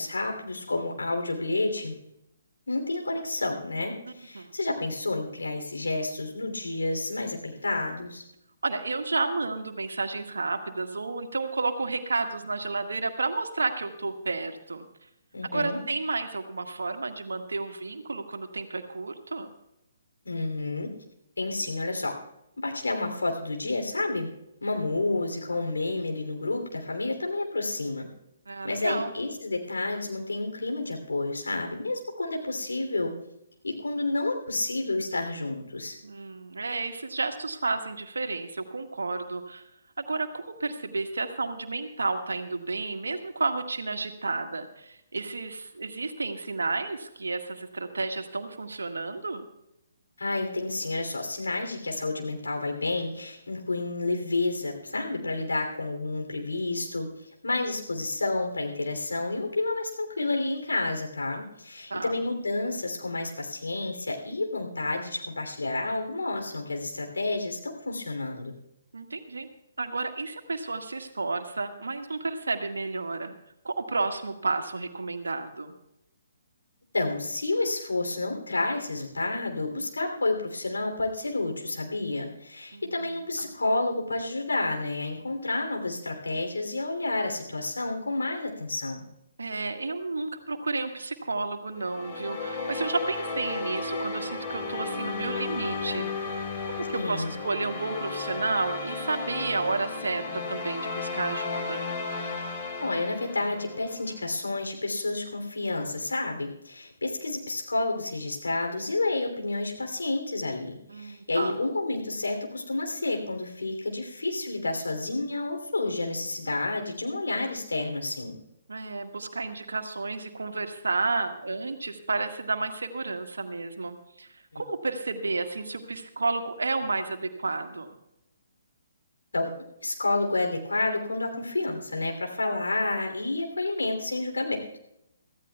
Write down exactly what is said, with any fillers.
rápidos, como áudio ou bilhete, mantêm a conexão, né? Uhum. Você já pensou em criar esses gestos no dias mais apertados? Olha, eu já mando mensagens rápidas ou então coloco recados na geladeira para mostrar que eu estou perto. Agora, Uhum. tem mais alguma forma de manter o vínculo quando o tempo é curto? Uhum. Tem sim, olha só. Compartilhar uma foto do dia, sabe? Uma música, um meme ali no grupo da família também aproxima. Ah, Mas aí legal. esses detalhes mantêm um clima de apoio, sabe? Mesmo quando é possível e quando não é possível estar juntos. Hum, é, esses gestos fazem diferença, eu concordo. Agora, como perceber se a saúde mental está indo bem, mesmo com a rotina agitada? Esses, existem sinais que essas estratégias estão funcionando? Ai, tem sim, olha só, sinais de que a saúde mental vai bem incluem leveza, sabe, para lidar com algum imprevisto, mais disposição para interação e um clima mais tranquilo ali em casa, tá? E também Tá. mudanças com mais paciência e vontade de compartilhar algo mostram que as estratégias estão funcionando. Entendi. Agora, e se a pessoa se esforça, mas não percebe melhora? Qual o próximo passo recomendado? Então, se o esforço não traz resultado, buscar apoio profissional pode ser útil, sabia? E também um Hum, tá bom. psicólogo pode ajudar, né, a encontrar novas estratégias e a olhar a situação com mais atenção. É, eu nunca procurei um psicólogo, não, viu? Mas eu já pensei nisso quando eu sinto que eu estou assim no meu limite. Como que eu posso Hum. escolher um bom profissional e saber a hora certa também de buscar ajuda? Olha, na verdade, peça indicações de pessoas de confiança, sabe? Pesquise psicólogos registrados e leia opiniões de pacientes ali. Hum, E aí, tá. o momento certo costuma ser quando fica difícil lidar sozinha ou surge a necessidade de um olhar externo, assim. É, buscar indicações e conversar antes parece dar mais segurança mesmo. Como perceber assim se o psicólogo é o mais adequado? Então, o psicólogo é adequado quando há confiança, né, para falar e acolhimento sem julgamento.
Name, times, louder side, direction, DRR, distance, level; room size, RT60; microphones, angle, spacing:
voice 1, 0.0-1.9 2.7-8.2 15.3-15.8 20.2-20.9 21.4-22.2 22.6-24.3 24.6-28.1 28.6-33.2 33.6-36.0 50.2-57.1 57.4-68.5 76.9-89.0 96.9-97.3 102.8-118.4 124.5-124.6 129.3-129.5 129.8-134.8, left 2 dB, 75° left, 2 dB, 3.0 m, -30 dB
voice 2, 8.6-14.8 15.5-19.5 28.5-29.1 36.0-39.6 40.0-49.4 61.9-62.1 68.9-69.5 69.8-73.3 73.6-75.7 82.7-82.9 83.4-83.5 89.4-101.8 110.9-111.5 118.7-127.9, right 3 dB, 70° right, 6 dB, 1.6 m, -31 dB
sound 1, 91.8-104.2, left 4 dB, 30° left, 3.4 m, -34 dB
24.0 x 15.0 x 2.3 m, 0.83 s
figure-of-eight pair, 135°, 0 cm